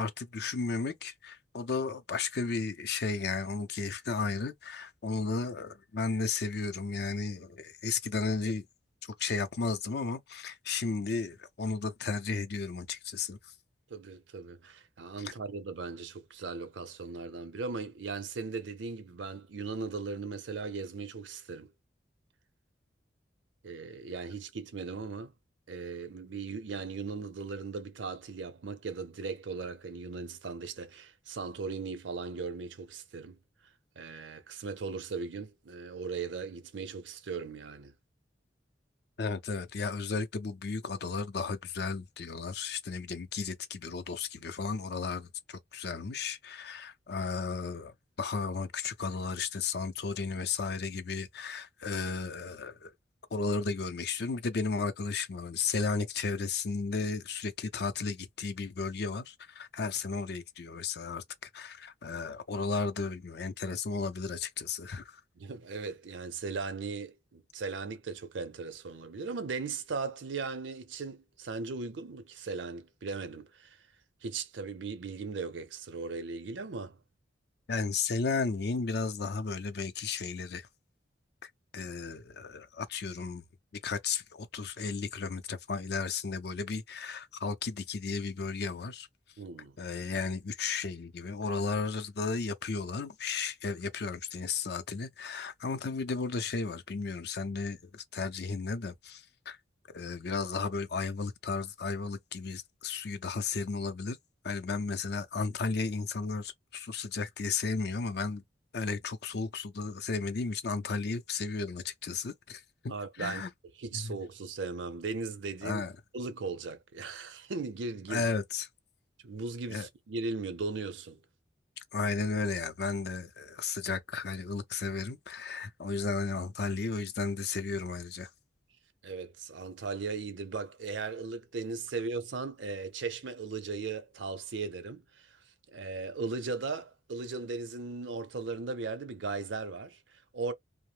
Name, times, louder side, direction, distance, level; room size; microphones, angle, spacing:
voice 1, 0.0-8.6 9.2-13.4 15.2-15.3 39.2-52.9 53.3-65.2 77.7-80.7 81.4-83.4 83.8-89.1 89.8-99.6 99.9-104.2 104.4-108.4 108.7-113.5 113.9-114.1 115.6-115.9 118.1-118.7 119.7-119.9 121.9-128.3, left 4 dB, 60° left, 0.5 m, -34 dB
voice 2, 13.9-21.7 23.6-25.3 25.7-33.4 34.0-37.9 65.4-73.8 74.2-77.0 89.4-89.8 112.9-113.4 113.8-115.8 116.1-118.3 119.2-121.2 129.0-135.4 135.7-140.5, right 4 dB, 85° right, 0.6 m, -38 dB
2.6 x 2.0 x 3.2 m
head